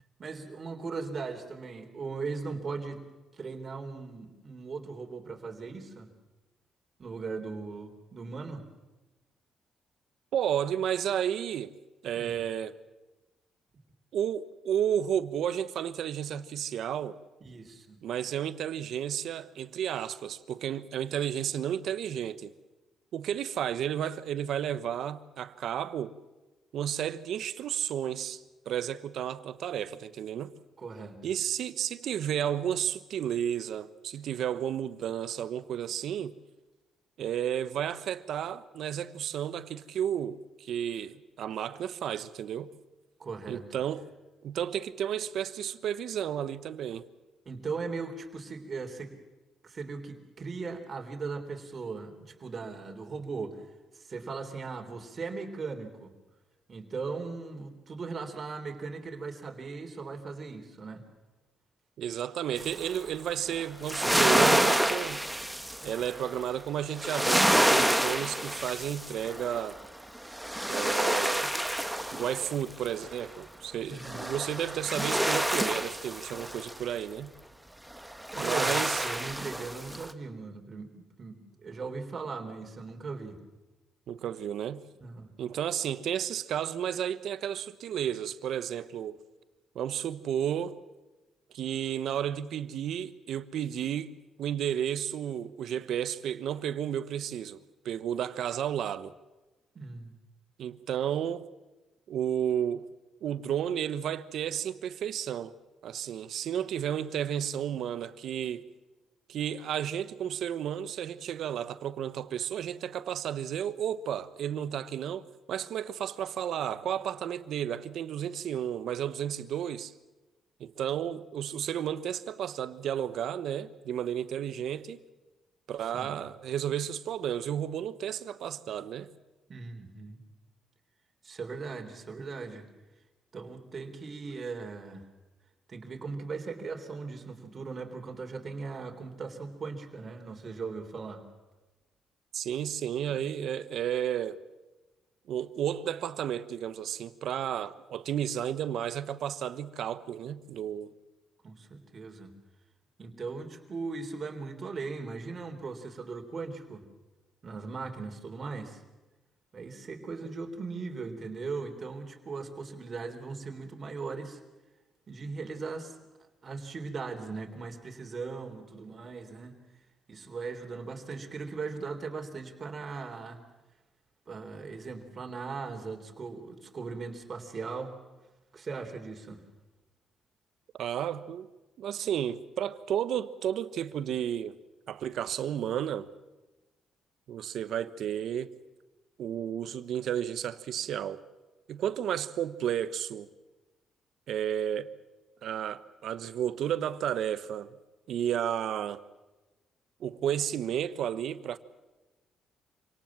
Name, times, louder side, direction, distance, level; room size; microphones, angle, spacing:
voice 1, 0.2-3.0 3.4-6.1 7.0-8.7 12.2-12.3 17.5-18.0 30.8-31.2 43.2-43.8 47.5-49.1 49.6-53.6 53.9-56.1 56.7-61.0 73.9-74.2 78.3-80.9 81.2-83.4 85.0-85.3 99.7-100.1 125.9-126.2 129.5-130.2 131.2-132.7 133.3-135.1 135.7-141.2 151.4-152.4 153.0-156.9 157.4-158.8 159.5-164.4 165.1-166.0 166.4-169.6 170.1-173.4 174.3-178.0 178.5-179.4, right 4 dB, 40° right, 3.7 m, -39 dB
voice 2, 10.3-11.7 12.0-12.8 14.1-17.2 18.0-22.5 23.1-26.2 26.7-28.4 28.7-30.5 31.2-36.3 37.2-42.7 43.5-44.1 44.4-47.1 62.0-65.2 65.8-69.8 70.7-71.5 72.1-77.3 78.4-79.1 84.1-84.8 85.4-89.2 89.7-90.8 91.5-99.1 100.6-101.5 102.1-102.9 103.2-105.5 105.8-108.7 109.3-119.9 120.6-125.0 125.7-129.1 142.3-144.4 145.3-150.9 180.8-181.5 181.8-184.6 184.9-186.1 187.3-188.5 189.2-191.2 191.7-193.3 194.3-194.9 195.4-197.7 198.1-199.0 200.0-201.6, right 9 dB, 70° right, 1.1 m, -32 dB
sound 1, 62.6-63.0 63.6-66.3 66.9-69.7 70.1-73.1 74.0-76.7 78.0-80.1, right 1 dB, 5° right, 1.4 m, -28 dB
26.5 x 18.5 x 7.4 m
cardioid pair, 90°, 0 cm